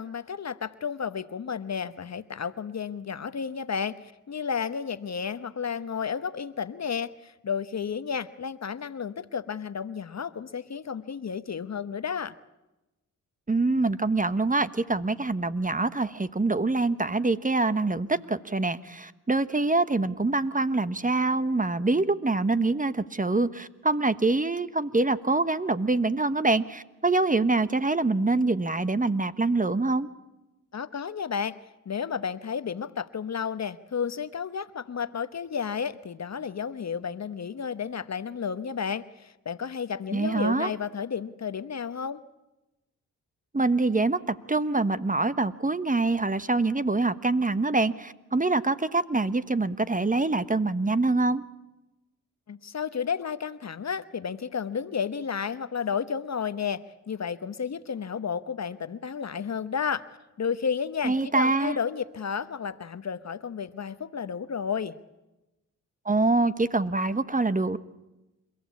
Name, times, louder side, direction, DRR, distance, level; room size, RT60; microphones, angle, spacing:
voice 1, 0.0-12.4 30.7-31.6 31.9-42.2 52.5-60.1 60.4-65.0, left 6 dB, 40° left, 13 dB, 1.0 m, -32 dB
voice 2, 13.5-30.1 40.1-40.7 43.5-51.4 61.0-61.8 66.0-67.8, right 3 dB, 20° right, 14 dB, 1.2 m, -25 dB
29.5 x 15.5 x 8.5 m, 1.0 s
hypercardioid pair, 40°, 40 cm